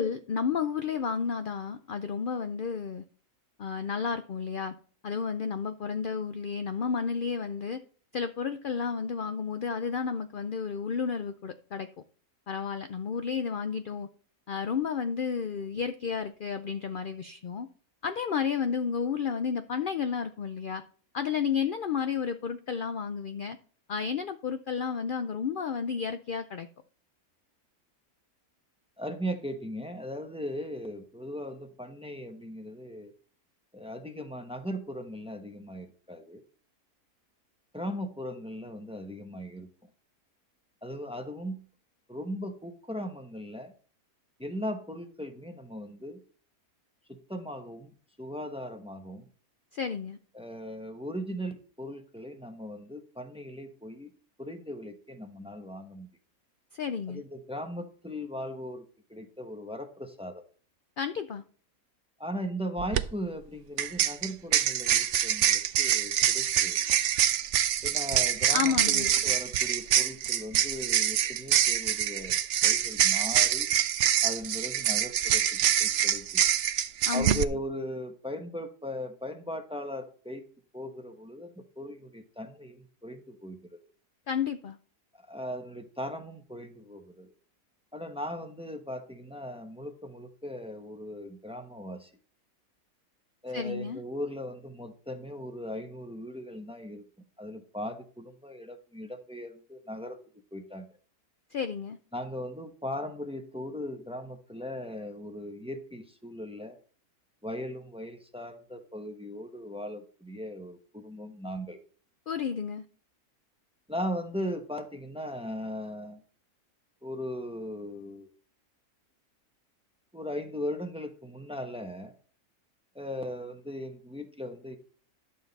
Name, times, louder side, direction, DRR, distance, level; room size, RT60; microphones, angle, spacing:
voice 1, 0.0-3.0 3.6-4.7 5.0-7.8 8.1-11.9 12.5-14.1 14.5-17.7 18.0-20.8 21.1-23.6 23.9-26.7 49.7-50.2 56.7-57.2 61.0-61.4 68.5-69.1 77.0-77.4 84.3-84.8 93.5-94.0 101.5-102.0 112.3-112.8, left 6 dB, 65° left, 9 dB, 0.5 m, -31 dB
voice 2, 29.0-33.1 33.7-36.4 37.7-39.7 40.8-41.6 42.1-43.7 44.4-46.2 47.1-47.9 48.2-49.3 50.3-54.1 54.4-56.1 57.1-58.8 59.1-60.4 62.2-67.0 67.8-73.7 74.2-76.5 77.1-80.4 80.7-83.8 85.1-87.3 87.9-92.1 93.4-97.0 97.4-100.2 100.5-100.9 102.1-106.8 107.4-111.8 113.9-116.2 117.0-118.3 120.1-122.1 122.9-124.8, equal, 5° right, 5 dB, 0.9 m, -38 dB
sound 1, 62.8-63.0 63.8-77.4, right 10 dB, 65° right, 0.8 m, -25 dB
11.0 x 7.4 x 4.1 m, 0.41 s
omnidirectional pair, 1.6 m